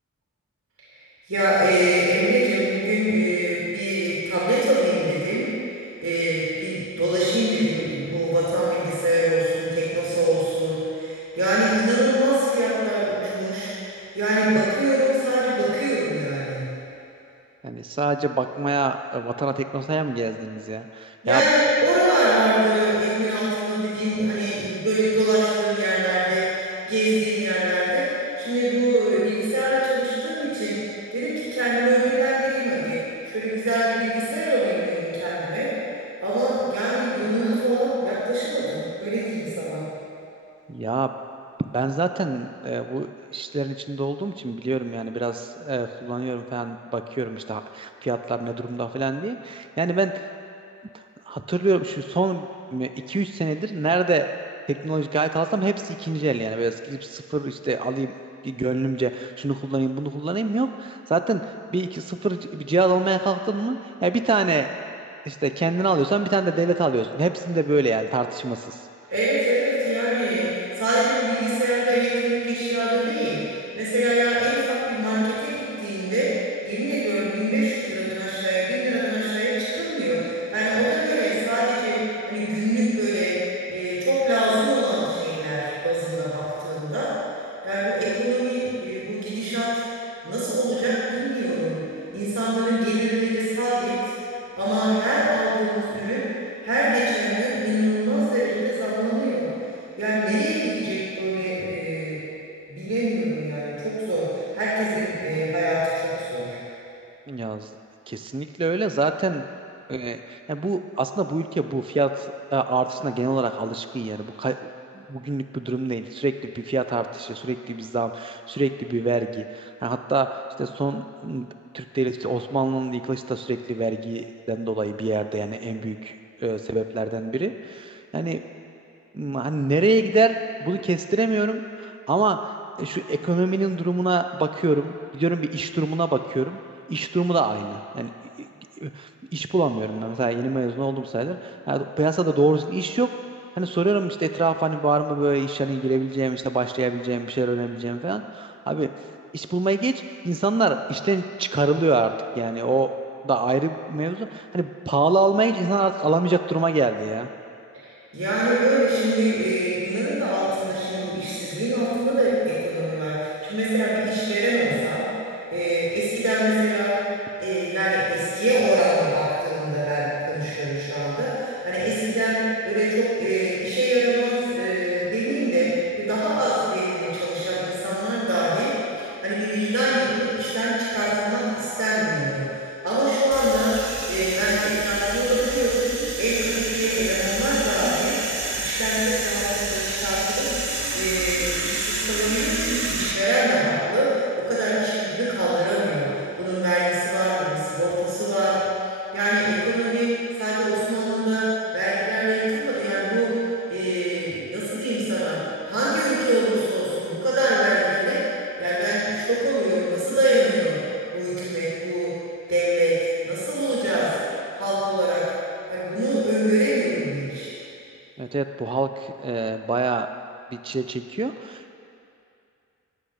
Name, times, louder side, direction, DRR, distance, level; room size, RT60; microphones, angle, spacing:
voice 1, 1.3-16.7 21.2-28.1 28.4-35.7 36.2-39.8 69.1-76.3 76.6-83.4 83.7-87.1 87.6-89.7 90.2-91.8 92.1-94.1 94.6-96.3 96.6-99.5 100.0-102.2 102.7-106.6 158.1-165.1 165.5-167.0 167.4-185.9 186.2-203.4 203.7-208.2 208.6-210.8 211.1-212.1 212.5-214.2 214.6-215.2 215.7-217.5, right 1 dB, 80° right, -7 dB, 2.8 m, -23 dB
voice 2, 17.6-21.4 40.7-41.1 41.7-50.4 51.3-54.3 54.7-58.1 58.4-61.4 61.7-64.7 65.3-68.7 107.3-107.8 108.1-109.5 109.9-112.3 112.5-114.6 114.9-121.5 121.7-128.4 129.1-130.4 130.6-136.6 136.9-138.1 138.4-138.5 138.8-143.1 143.6-148.9 149.3-152.9 153.2-157.3 218.2-220.1 220.6-221.8, right 3 dB, 25° right, 10 dB, 0.4 m, -25 dB
sound 1, 183.3-193.1, right 3 dB, 60° right, 2.0 m, -29 dB
14.5 x 10.0 x 5.0 m, 2.6 s
head